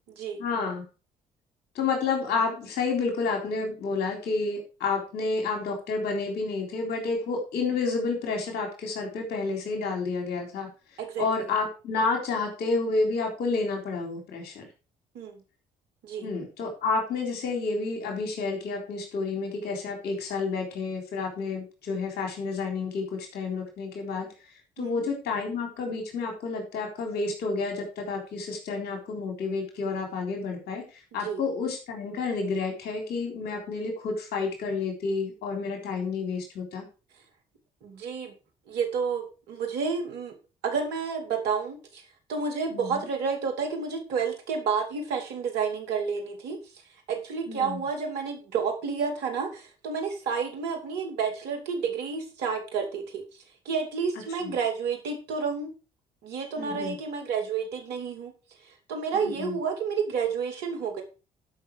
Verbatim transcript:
जी। हाँ। तो मतलब आप सही बिल्कुल आपने बोला कि आपने आप डॉक्टर बने भी नहीं थे बट एक वो इनविजिबल प्रेशर आपके सर पे पहले से ही डाल दिया गया था और एग्ज़ैक्टली। आप ना चाहते हुए भी आपको लेना पड़ा वो प्रेशर। हुँ, जी। हुँ, तो आपने जैसे ये भी अभी शेयर किया अपनी स्टोरी में कि कैसे आप एक साल बैठे, फिर आपने जो है फैशन डिज़ाइनिंग की कुछ टाइम रुकने के बाद। तो हुँ, वो जो टाइम आपका बीच में आपको लगता है आपका वेस्ट हो गया जब तक आपकी सिस्टर ने आपको मोटिवेट किया और आप आगे बढ़ पाए। जी। आपको उस टाइम का रिग्रेट है कि मैं अपने लिए खुद फाइट कर लेती और मेरा टाइम नहीं वेस्ट होता? जी, ये तो मुझे उम, अगर मैं बताऊँ तो मुझे बहुत हुँ, रिग्रेट होता है कि मुझे ट्वेल्थ के बाद ही फ़ैशन डिज़ाइनिंग कर लेनी थी। एक्चुअली क्या हुँ, हुआ जब मैंने ड्रॉप लिया था ना, तो मैंने साइड में अपनी एक बैचलर की डिग्री स्टार्ट कर दी थी, कि एट लीस्ट मैं अच्छा। ग्रेजुएटेड तो रहूँ, ये तो हुँ, ना रहे हुँ, कि मैं ग्रेजुएटेड नहीं हूँ। तो मेरा हुँ, ये हुँ, हुआ कि मेरी ग्रेजुएशन हो गई।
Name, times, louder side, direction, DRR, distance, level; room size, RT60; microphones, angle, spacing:
voice 1, 0.4-0.8 1.8-10.7 11.2-14.6 16.2-24.3 24.8-36.9 42.7-43.0 47.5-47.8 54.4-54.5 56.6-57.0 59.1-59.6, left 4 dB, 65° left, 2 dB, 3.7 m, -30 dB
voice 2, 37.8-38.3 38.7-40.3 40.6-42.0 42.3-46.6 47.1-53.2 53.7-55.7 56.2-58.3 58.9-61.0, right 5 dB, 70° right, 4 dB, 2.5 m, -30 dB
12.0 x 5.8 x 4.7 m, 0.33 s
hypercardioid pair, 50°, 18 cm